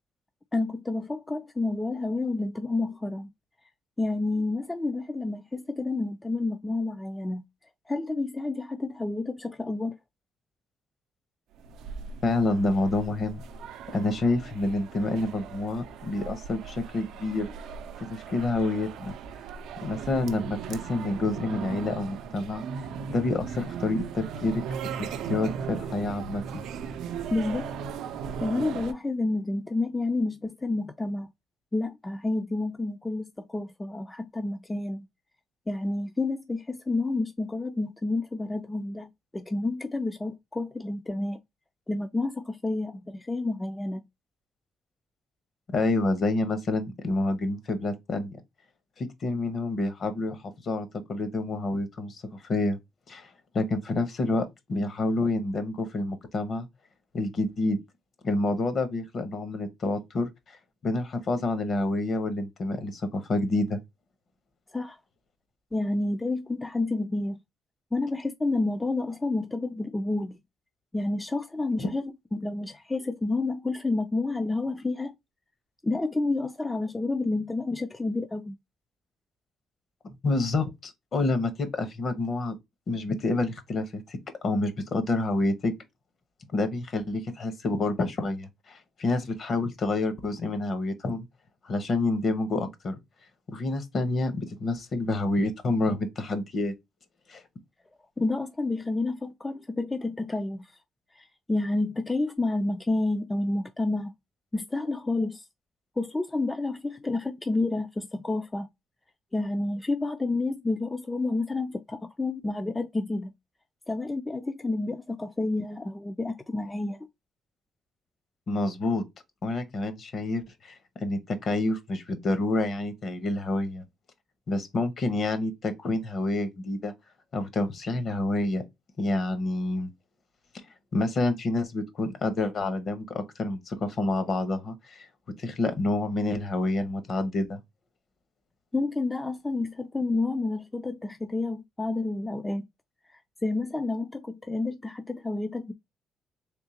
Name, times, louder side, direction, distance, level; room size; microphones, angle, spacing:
voice 1, 0.5-3.3 4.0-7.4 7.9-10.0 27.3-27.7 28.4-31.3 31.7-35.1 35.7-41.4 41.9-44.0 64.7-65.0 65.7-67.4 67.9-70.4 70.9-72.0 72.3-75.1 75.8-78.5 98.2-100.7 101.2-104.1 104.5-105.5 106.0-108.7 109.3-113.3 113.9-117.0 138.7-142.6 143.4-145.7, left 2 dB, 15° left, 0.4 m, -29 dB
sound 1, 11.6-28.9, right 6 dB, 85° right, 0.5 m, -38 dB
voice 2, 12.2-13.4 13.9-17.5 18.0-19.1 19.8-22.6 23.1-24.6 24.9-26.6 45.7-48.4 49.0-52.8 53.1-53.3 53.5-56.7 57.1-57.8 58.2-60.6 60.8-63.8 71.8-71.9 80.0-82.6 82.9-85.7 86.5-91.3 91.6-93.0 93.5-96.7 97.3-97.4 118.5-119.0 119.4-123.8 124.5-126.9 127.3-128.6 129.0-129.9 130.9-135.1 135.4-137.6, left 2 dB, 50° left, 1.1 m, -28 dB
3.6 x 3.1 x 2.9 m
cardioid pair, 90°, 0 cm